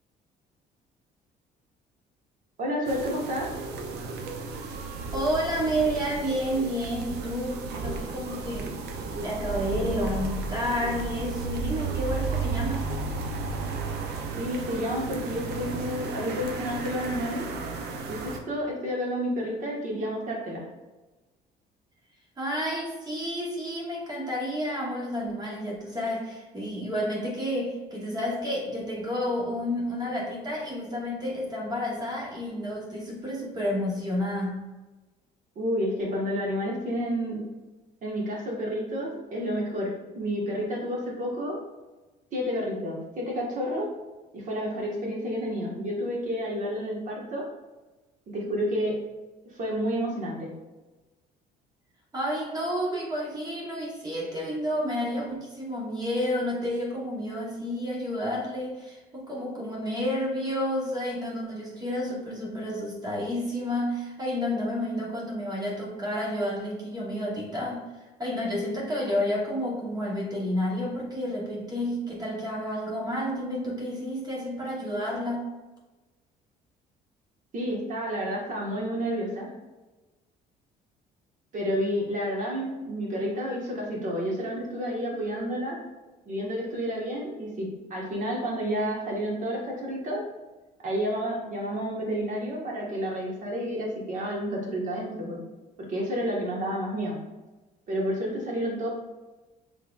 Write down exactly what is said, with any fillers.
Hola, Suel, ¿cómo estás? Hola Amelia, bien, bien. Tú, lo que como que me acabé de levantar y eso. Y digo, qué bueno que me llamas. Sí, te llamo porque yo sé que tú a veces me das las reuniones y justo estoy acá con mi perrita y quería mostrártela. Ay, sí, sí, me encantaría. Amo los animales, ya tú sabes. Y igualmente que, que tú sabes que yo tengo un- una gatita y justamente está embarazada y no, estoy súper, súper emocionada. Uy, es que cuando los animales tienen, en mi caso, perritos, es lo mejor. Mi perrita tuvo hace poco siete perritos, siete cachorros y fue la mejor experiencia que he tenido. Yo tuve que ayudarla en el parto y te juro que fue muy emocionante. Ay, no, me imagino, y siete, ay, no, me daría muchísimo miedo, no te dio como miedo así ayudarle, o como, como nervios, ay, no, no, no, yo estuviera súper, súper asustadísima, ay, no, no me imagino cuando me vaya a tocar ayudarle que yo, mi gatita, ay, no, yo siento que lo llevaría como, como al veterinario, porque de repente, ¿qué tal que haga algo mal? Dime tú qué hiciste así para ayudarla. Sí, estaba, la verdad, estaba muy, muy nerviosa. Pero mi, la verdad, mi, mi perrita hizo casi todo. Yo solamente estuve ahí apoyándola y viendo que estuviera bien. Y sí, al final, cuando ya salieron todos los cachorritos, ahí llamaba- llamamos a un veterinario para que la revisara y viera si quedaba algún cachorrito adentro, por- porque eso era lo que nos daba más miedo. Pero por suerte salieron todos.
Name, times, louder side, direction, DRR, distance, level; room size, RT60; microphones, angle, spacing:
voice 1, 2.6-3.5 14.4-17.5 18.1-20.6 35.5-37.4 38.0-41.6 42.3-43.9 44.3-47.4 48.3-49.0 49.5-50.5 77.5-79.5 81.5-85.8 86.2-90.2 90.8-95.4 95.9-97.2 97.9-98.9, equal, 50° right, -2 dB, 1.4 m, -30 dB
sound 1, 2.8-18.4, right 4 dB, 75° right, 0.6 m, -33 dB
voice 2, 5.1-8.7 9.2-12.9 22.4-34.6 52.1-67.8 68.2-75.5, equal, 25° right, -4 dB, 1.1 m, -30 dB
5.7 x 3.5 x 2.4 m, 1.2 s
cardioid pair, 110°, 17 cm